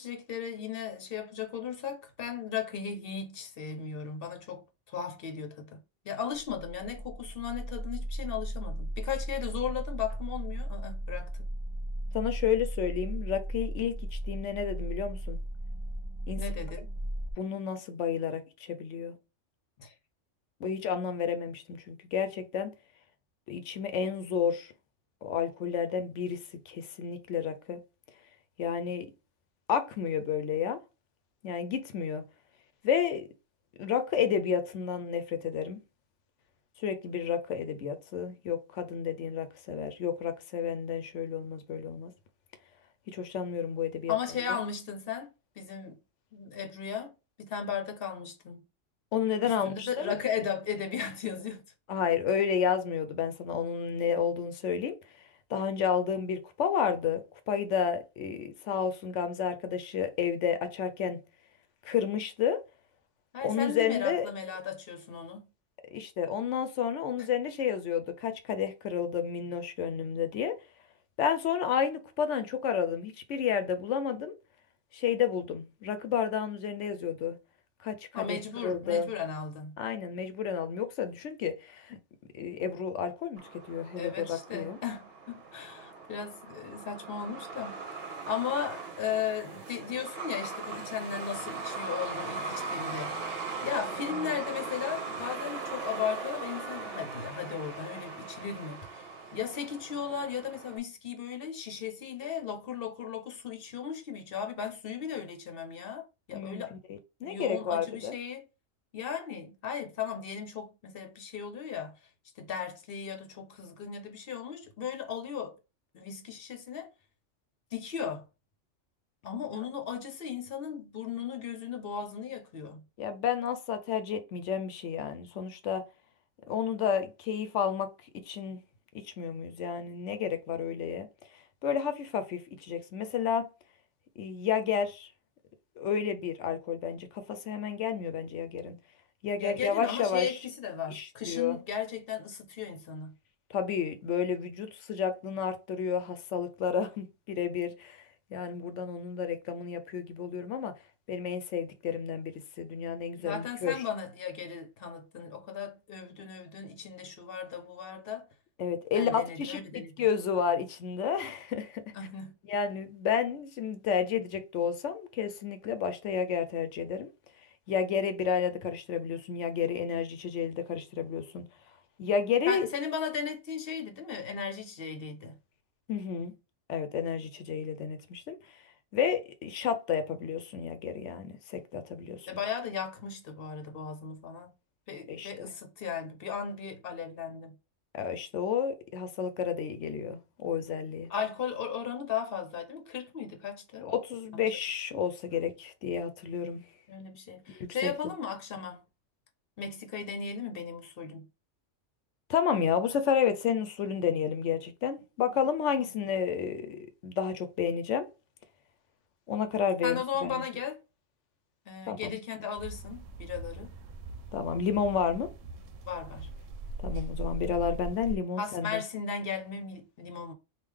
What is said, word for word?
İçeceklere yine şey yapacak olursak ben rakıyı hiç sevmiyorum. Bana çok tuhaf geliyor tadı. Ya alışmadım ya, ne kokusuna ne tadına, hiçbir şeyine alışamadım. Birkaç kere de zorladım, baktım olmuyor. Aa, bıraktım. Sana şöyle söyleyeyim. Rakıyı ilk içtiğimde ne dedim biliyor musun? Ne İnsan dedin? bunu nasıl bayılarak içebiliyor? Bu hiç anlam verememiştim çünkü. Gerçekten içimi en zor o alkollerden birisi kesinlikle rakı. Yani akmıyor böyle ya. Yani gitmiyor. Ve rakı edebiyatından nefret ederim. Sürekli bir rakı edebiyatı. Yok kadın dediğin rakı sever. Yok rakı sevenden şöyle olmaz böyle olmaz. Hiç hoşlanmıyorum bu Ama şey edebiyatlardan. almıştın sen bizim Ebru'ya. Bir tane bardak almıştın. Onu neden Üstünde de almıştım? rakı edeb edebiyatı yazıyordu. Hayır öyle yazmıyordu. Ben sana onun ne olduğunu söyleyeyim. Daha önce aldığım bir kupa vardı. Kupayı da e, sağ olsun Gamze arkadaşı evde açarken kırmıştı. Hayır, Onun sen de merakla üzerinde melahat açıyorsun onu. işte ondan sonra onun üzerinde şey yazıyordu. Kaç kadeh kırıldı minnoş gönlümde diye. Ben sonra aynı kupadan çok aradım. Hiçbir yerde bulamadım. Şeyde buldum. Rakı bardağının üzerinde yazıyordu. Kaç Ha, kadeh mecbur, kırıldı. mecburen aldın. Aynen mecburen aldım. Yoksa düşün ki e, Ebru alkol mü tüketiyor? Hele de Evet işte. rakıyı. Biraz e, saçma olmuş da. Ama e, di- diyorsun ya işte bu içenler nasıl içiyor oldum ilk içtiğimde. Ya filmlerde mesela bazen çok abartıyorlar ve insan hadi ya hadi oradan öyle bir içilir mi? Ya sek içiyorlar ya da mesela viskiyi böyle şişesiyle lokur lokur lokur su içiyormuş gibi içiyor. Abi ben suyu bile öyle içemem ya. Ya öyle Mümkün değil. Ne gerek yoğun var acı bir bir de? şeyi, yani hayır tamam diyelim, çok mesela bir şey oluyor ya, işte dertli ya da çok kızgın ya da bir şey olmuş, böyle alıyor viski şişesini dikiyor. Ama onun o acısı insanın burnunu, gözünü, boğazını yakıyor. Ya ben asla tercih etmeyeceğim bir şey yani. Sonuçta onu da keyif almak için içmiyor muyuz yani? Ne gerek var öyleye? Böyle hafif hafif içeceksin. Mesela e, Yager öyle bir alkol bence. Kafası hemen gelmiyor bence Yager'in. Ya Yager gelin yavaş ama şey yavaş etkisi de var. işliyor. Kışın gerçekten ısıtıyor insanı. Tabii böyle vücut sıcaklığını arttırıyor, hastalıklara birebir. Yani buradan onun da reklamını yapıyor gibi oluyorum ama benim en sevdiklerimden birisi. Dünyanın en güzel Zaten sen likör. bana ya geri tanıttın. O kadar övdün övdün. İçinde şu var da bu var da. Evet, Ben elli altı denedim, çeşit öyle bitki denedim. özü var içinde. Aynen. Yani ben şimdi tercih edecek de olsam kesinlikle başta Yager tercih ederim. Yager'i birayla da karıştırabiliyorsun. Yager'i enerji içeceğiyle de karıştırabiliyorsun. Sen, Yager'i senin bana denettiğin şeydi değil mi? Enerji içeceğiydi. hı hı, evet enerji içeceğiyle denetmiştim. Ve shot da yapabiliyorsun Yager'i yani. Sek de Ve atabiliyorsun. bayağı da yakmıştı bu arada boğazımı falan. E Ve, ve İşte. ısıttı yani. Bir an bir alevlendim. Ya işte o hastalıklara da iyi geliyor. O özelliği. Alkol or- oranı daha fazlaydı değil mi? kırk mıydı? Kaçtı? Yanlış hatırlamıyorum. otuz beş olsa gerek diye hatırlıyorum. Öyle bir şey. Şey Yüksekti. yapalım mı akşama? Meksika'yı deneyelim mi benim usulüm? Tamam ya bu sefer evet senin usulün deneyelim gerçekten. Bakalım hangisini e, daha çok beğeneceğim. Ona karar Sen o veririz zaman bana bence. gel. Ee, Tamam. gelirken de alırsın biraları. Tamam. Limon var mı? Var var. Tamam o zaman biralar benden, limon Has senden. Mersin'den gelme mi- limon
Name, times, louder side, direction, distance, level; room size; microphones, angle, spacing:
voice 1, 0.0-11.3 16.4-16.9 19.8-19.9 44.1-46.0 46.3-47.1 47.4-48.6 49.4-51.6 63.3-65.4 78.1-79.8 84.0-87.8 88.3-93.1 93.6-106.8 107.2-108.5 108.9-111.9 112.4-115.6 115.9-116.9 117.7-118.2 119.2-122.8 139.4-143.1 153.2-158.3 158.9-160.0 161.9-162.3 172.5-175.3 182.3-184.5 184.9-187.5 191.1-193.9 194.3-194.4 195.3-195.4 196.9-198.8 199.6-201.2 205.2-205.3 209.8-210.8 211.7-213.7 215.9-216.3 218.4-220.3, left 7 dB, 55° left, 0.9 m, -36 dB
sound 1, 6.3-17.3, right 1 dB, 20° right, 0.8 m, -36 dB
voice 2, 12.1-15.4 16.3-16.4 17.4-19.1 20.6-22.7 23.5-24.7 25.2-27.8 28.6-29.1 29.7-30.8 31.4-32.2 32.8-33.3 33.8-35.8 36.8-42.1 43.1-44.2 44.5-44.6 49.1-50.1 51.9-55.0 55.5-61.2 61.8-62.6 63.4-64.3 65.9-70.6 71.2-74.3 74.9-77.4 77.8-79.1 79.8-82.0 82.3-83.4 83.7-84.8 94.1-94.4 106.3-108.2 123.0-125.9 126.5-128.6 128.9-131.1 131.6-133.5 134.2-135.1 135.8-138.8 139.2-140.4 140.9-141.6 143.5-148.0 148.3-150.7 151.1-153.8 158.6-161.9 162.5-167.1 167.7-171.4 172.0-172.7 175.9-176.3 176.7-178.4 178.9-182.3 185.1-185.5 187.9-191.1 193.8-196.6 197.6-197.9 202.3-208.1 209.3-210.4 211.9-212.1 214.3-215.3 216.8-218.8, left 8 dB, 80° left, 0.9 m, -31 dB
Truck, 83.4-100.8, right 4 dB, 55° right, 1.1 m, -40 dB
sound 2, 212.6-218.2, right 2 dB, 85° right, 0.9 m, -40 dB
3.6 x 2.4 x 3.2 m
omnidirectional pair, 1.3 m